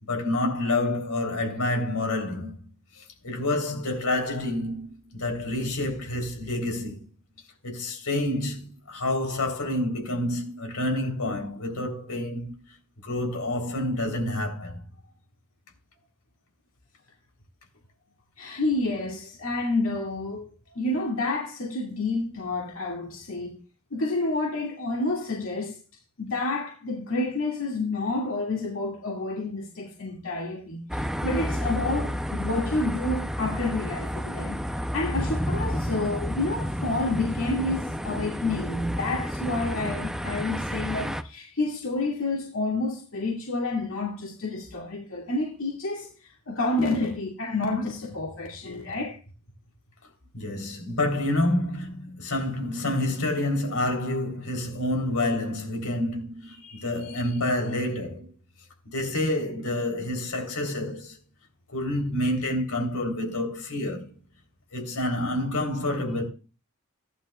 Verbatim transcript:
but not loved or admired morally. It was the tragedy that reshaped his legacy. It's strange how suffering becomes a turning point. Without pain, growth often doesn't happen. Yes, and uh, you know, that's such a deep thought, I would say. Because you know what, it almost suggests that the greatness is not always about avoiding mistakes entirely, but it's about what you do after you learn from them. And Ashoka's, uh, you know, fall became his awakening. That's why I, I would say that his story feels almost spiritual and not just a historical. And it teaches accountability and not just a perfection, right? Yes, but you know, some some historians argue his own violence weakened the empire later. They say the his successors couldn't maintain control without fear. It's an uncomfortable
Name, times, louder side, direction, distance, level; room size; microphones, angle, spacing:
voice 1, 0.0-2.5 2.9-7.0 7.6-12.6 13.0-14.8 50.3-58.3 58.9-61.2 61.7-64.1 64.7-66.2, left 1 dB, 90° left, 3.5 m, -28 dB
voice 2, 18.4-23.6 23.9-25.8 26.2-34.6 34.9-49.2, left 2 dB, 65° left, 2.2 m, -29 dB
sound 1, 30.9-41.2, equal, ahead, 0.6 m, -30 dB
16.0 x 10.5 x 2.4 m
head